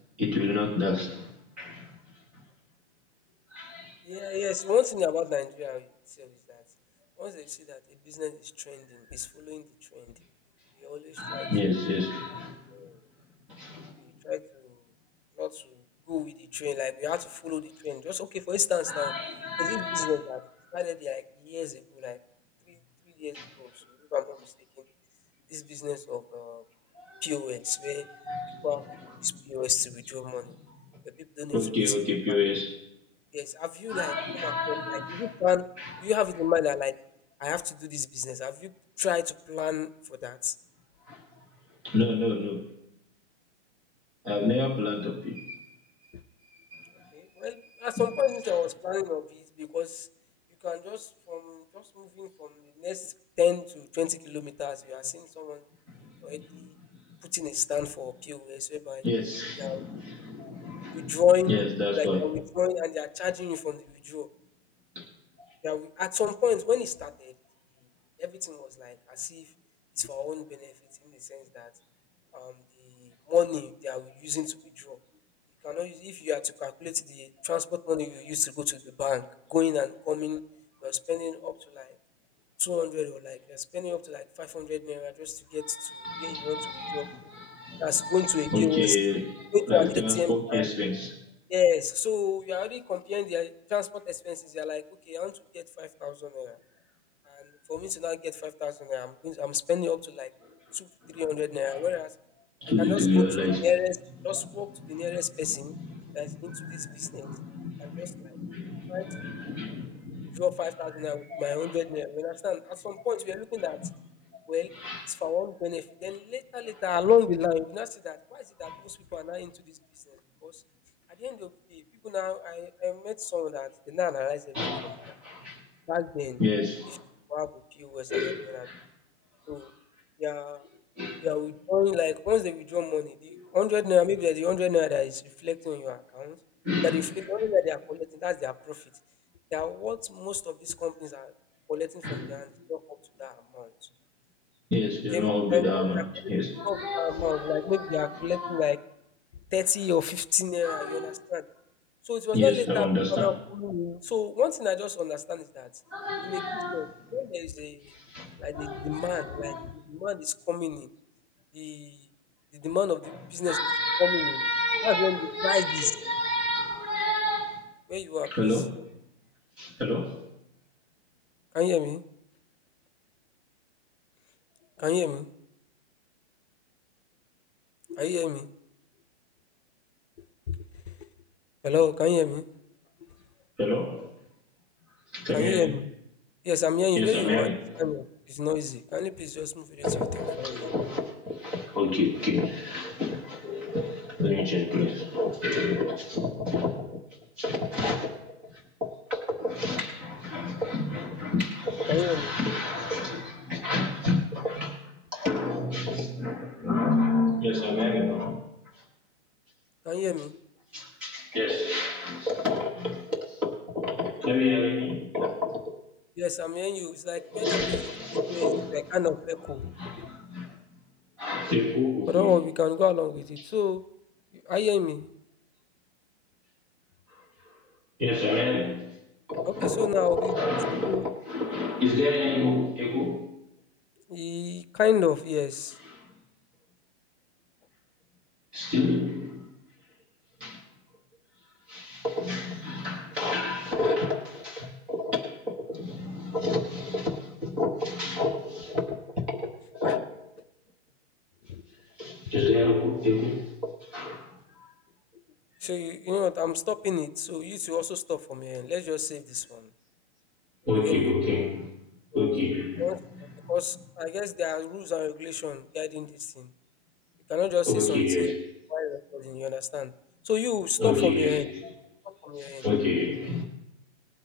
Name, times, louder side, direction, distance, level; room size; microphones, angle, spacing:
voice 1, 0.2-1.3 1.6-1.9 3.5-4.4 11.2-12.6 13.5-13.9 18.9-20.1 23.3-23.5 26.9-27.2 27.8-28.7 31.5-32.8 33.9-35.3 35.8-35.9 41.1-41.2 41.8-42.7 44.2-45.6 46.7-46.9 47.6-48.2 48.4-48.5 56.3-56.4 59.0-62.3 65.0-65.1 85.6-91.2 101.1-101.2 101.7-101.9 102.6-103.7 104.3-104.5 104.8-110.4 111.0-111.7 114.7-115.1 116.6-116.7 118.6-118.8 124.5-125.6 126.4-127.0 128.1-128.8 131.0-131.2 133.3-133.4 136.6-137.0 142.0-142.3 144.7-146.0 146.3-148.6 150.6-151.1 152.3-153.4 155.9-156.9 157.9-159.7 163.0-163.1 163.4-167.6 168.2-168.8 169.6-170.2 183.6-184.1 185.1-185.7 187.0-187.7 189.8-196.9 197.4-198.1 198.8-208.4 210.7-215.6 217.2-218.8 219.8-220.5 221.2-222.4 228.0-229.0 229.3-233.3 235.9-236.1 238.5-239.5 240.4-240.6 241.7-249.0 249.3-250.0 252.0-253.5 253.8-254.3 260.6-261.7 262.1-262.9 267.7-268.5 270.8-271.7 272.4-273.5, left 3 dB, 5° right, 0.7 m, -29 dB
voice 2, 4.1-5.9 6.2-6.6 7.2-7.8 8.1-8.4 8.7-9.6 9.9-10.1 10.8-11.5 12.7-13.0 14.2-14.8 15.4-15.7 16.1-19.1 19.6-22.2 23.2-23.7 24.1-24.5 25.5-26.6 27.2-28.0 28.6-29.0 29.2-30.5 31.4-31.6 31.9-32.0 32.3-32.4 33.3-35.7 36.0-37.0 37.4-38.7 39.0-40.5 47.1-50.1 50.6-55.6 56.2-56.7 57.3-59.0 59.6-59.8 60.9-61.7 62.0-64.3 65.6-67.3 68.2-69.5 70.0-70.7 71.0-71.7 72.3-72.6 73.0-75.0 75.6-80.4 80.8-81.9 82.6-85.9 86.2-87.1 87.8-89.0 89.5-90.7 91.5-96.6 97.3-100.3 100.7-102.1 102.8-104.0 104.2-105.7 106.1-107.3 107.8-108.4 108.9-109.4 110.3-113.8 114.5-114.7 115.1-119.8 120.1-120.5 121.2-124.5 124.8-125.0 125.9-126.4 127.3-128.7 129.5-129.7 130.2-130.6 131.2-136.4 136.8-138.8 139.5-141.3 141.7-142.8 143.2-143.7 145.1-146.0 146.6-148.8 149.5-151.4 152.1-155.7 156.2-157.9 158.4-160.9 161.5-162.1 162.5-163.6 164.0-164.4 164.8-165.9 167.9-168.3 171.5-172.0 174.8-175.3 177.9-178.5 180.5-180.9 181.6-182.5 185.3-185.9 186.4-190.7 201.9-202.4 209.9-210.4 216.2-217.8 218.3-220.1 222.1-223.8 224.3-225.1 229.5-230.3 230.8-231.1 234.1-235.8 249.9-250.0 251.5-251.6 255.6-259.7 260.8-261.1 262.1-262.4 262.8-263.0 263.5-266.5 267.3-268.3 268.7-269.9 270.2-271.5 272.1-272.7, left 9 dB, 65° left, 0.8 m, -30 dB
20.0 x 8.0 x 2.9 m
hypercardioid pair, 175°, 34 cm